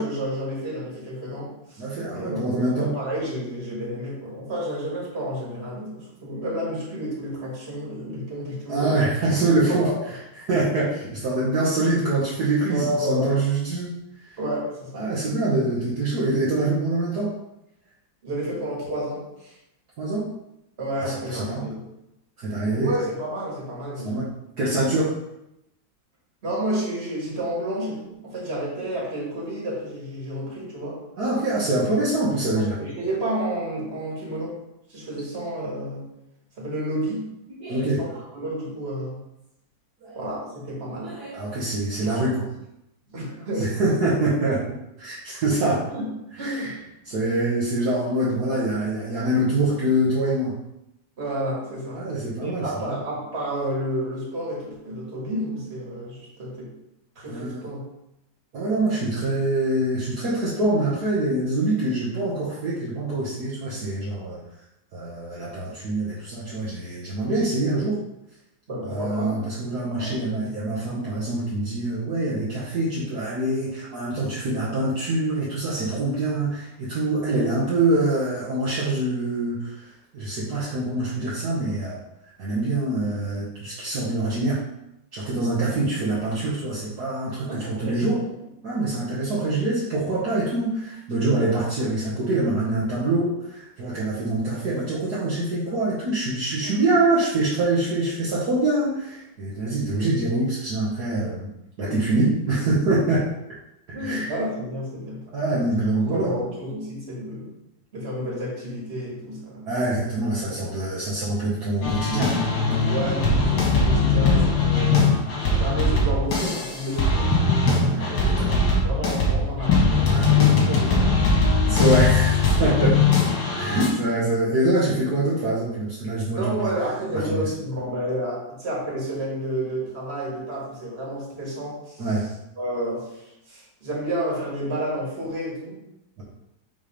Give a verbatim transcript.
J'aurais jamais fait, il avait fait quelques temps. On a fait, ah ouais, pendant combien de temps? Pareil, j'ai j'ai bien aimé, quoi. Enfin, j'aime j'aime bien le sport en général, surtout même la muscu, les trucs, les tractions, les, les pompes et tout, Ah j'aime bien. ouais, sur les pompes. Histoire d'être bien solide quand tu fais des Ouais, prises, sans ouais, dans le jiu-jitsu. ouais. Ouais, c'est ça. Ah, c'est bien, t'es t'es- t'es chaud. Et t'en as fait pendant combien de temps? J'avais fait pendant trois ans. Trois ans? Ah, Ouais, ça, c'était pas ça va. mal. Après, t'es arrivé, Ouais, c'est pas mal, c'est pas mal. c'est pas mal. Quelle ceinture? Non, moi, j'ai- j'ai- j'étais en blanche et tout. En fait, j'ai arrêté, après il y a eu le Covid, après j'ai j'ai- j'ai repris, tu vois. Ah, ok, ah, c'est un peu récent en plus, ça veut dire. Je faisais pas en, en kimono. Tu sais, je faisais sans. Euh, ça s'appelle le nogi. Je Ok. faisais sans kimono, du coup, euh, voilà, c'était pas mal. Ah, ok, c'est c'est la rue, quoi. C'est ça. C'est ça. C'est c'est genre en mode, voilà, il y a, il y a- il y a rien autour que toi et moi. Voilà, c'est ça. Ouais, c'est pas Et mal, à, c'est pas part mal. à part, euh, le, le sport et tout, t'as d'autres hobbies ou c'est euh, juste euh, t'es très très Euh, sport? ah ouais, non, moi, je suis très, je suis très, très sport, mais après, il y a il y a des hobbies que j'ai pas encore fait, que j'ai pas encore essayé, tu vois, c'est genre euh, euh, la peinture et tout ça, tu vois, j'ai- j'aimerais bien essayer un jour. Bah pourquoi pas? Euh, parce que là, moi, je sais, il y a ma, il y a ma femme, par exemple, qui me dit, euh, ouais, il y a des cafés, tu peux aller, en même temps, tu fais de la peinture et tout ça, c'est trop bien et tout. Elle, elle est un peu euh, en recherche de, je sais pas ce que- comment je peux dire ça, mais euh, elle aime bien euh, tout ce qui sort de l'ordinaire. Genre, t'es dans un café, tu fais de la peinture, tu vois, c'est pas un truc que Ouais, tu c'est vois tous les jours. intéressant. Ouais, mais c'est intéressant. Après, je dis, eh, pourquoi pas et tout. L'autre jour, elle est partie avec sa copine, elle m'a ramené un tableau, tu vois, qu'elle a fait dans le café. Elle m'a dit, regarde, j'ai fait quoi et tout. Je, suis je, suis je suis bien, hein, je fais, je, travaille- je fais, je fais ça trop bien. Et vas-y, t'es obligé de dire oui, parce que sinon après, euh, bah, t'es puni. Voilà, c'est bien, c'est bien. Ah, donc, C'est euh, cool voilà. d'avoir autre chose aussi, tu sais, de, de faire de nouvelles activités et tout, ça, Ah, exactement, ça sort de, ça sort un peu de ton quotidien. ouais, ça fait sortir du quotidien et ça te, ça te permet aussi de rebondir sur tes études. Donc, euh, vraiment, vraiment pas mal. C'est une bonne chose. C'est vrai. C'est vrai, c'est vrai. Et toi, tu fais quoi d'autre, par exemple? Parce que là, je vois, tu Non, parles. moi, après, Ouais, j'aime tu bien aussi, bon, ben, là, tu sais, après les semaines de, de travail, de taf, où c'est vraiment stressant, Ouais. euh, j'aime bien faire des balades en forêt et tout.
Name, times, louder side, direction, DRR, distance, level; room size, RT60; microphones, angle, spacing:
voice 1, 0.0-1.8 2.1-9.0 9.6-9.9 12.7-13.4 14.4-15.1 18.2-19.5 20.8-21.8 22.7-24.3 26.4-31.0 32.6-34.6 34.9-36.1 36.6-37.3 37.8-38.1 38.3-39.2 40.2-41.2 43.1-44.2 45.9-46.0 46.4-46.7 51.2-52.1 52.4-56.7 57.2-57.8 68.7-69.4 69.9-70.6 87.5-88.0 101.8-102.2 103.9-105.2 106.1-107.5 107.9-109.6 110.5-110.6 112.9-115.0 115.4-118.5 118.8-121.4 122.6-122.9 123.5-124.0 126.3-132.1 132.6-135.8, right 1 dB, 35° right, -5 dB, 2.1 m, -30 dB
voice 2, 1.8-2.9 8.7-10.2 10.5-13.9 14.2-14.4 14.9-17.3 20.0-20.3 21.0-21.7 22.4-22.9 24.0-24.3 24.6-25.1 31.2-32.8 37.5-38.2 40.0-40.2 40.9-42.4 43.6-45.9 46.3-46.7 47.0-50.5 51.9-53.0 57.3-57.7 58.5-64.4 64.9-68.0 68.8-82.0 82.4-84.6 85.1-88.2 88.6-101.5 101.8-103.3 103.9-104.3 105.3-106.4 109.7-112.4 117.9-118.7 119.7-120.3 121.6-123.0 123.5-126.7 127.1-127.5 132.0-132.2, right 2 dB, 60° right, -7 dB, 1.6 m, -25 dB
sound 1, 111.8-123.9, left 3 dB, 85° left, 2.2 m, -20 dB
5.8 x 3.5 x 5.0 m, 0.86 s
omnidirectional pair, 2.0 m